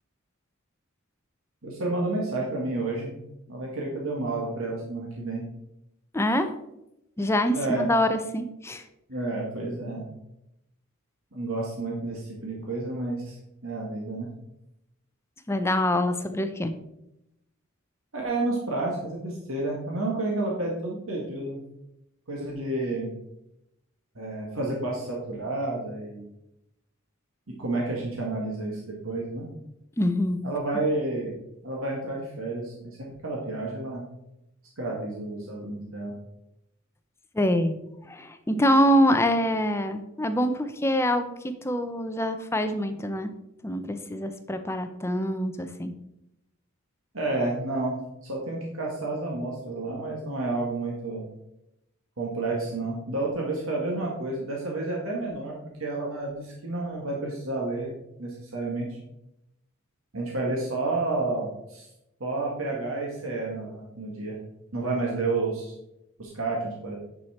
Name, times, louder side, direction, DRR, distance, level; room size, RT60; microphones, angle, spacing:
voice 1, 1.6-3.1 3.5-5.4 7.5-7.9 9.1-10.1 11.3-13.4 13.6-14.3 18.1-21.6 22.3-23.1 24.2-26.2 27.6-29.5 30.4-31.3 31.6-34.0 34.8-36.1 47.1-51.2 52.2-55.6 55.8-57.9 58.2-58.9 60.1-61.9 62.2-64.4 64.7-65.7 66.2-67.0, right 2 dB, 75° right, -2 dB, 1.8 m, -30 dB
voice 2, 6.1-6.5 7.2-8.8 15.5-16.7 30.0-30.4 37.3-37.8 38.0-41.3 41.6-43.3 43.6-45.9, equal, 10° left, 8 dB, 0.6 m, -25 dB
9.4 x 5.8 x 4.3 m, 0.86 s
head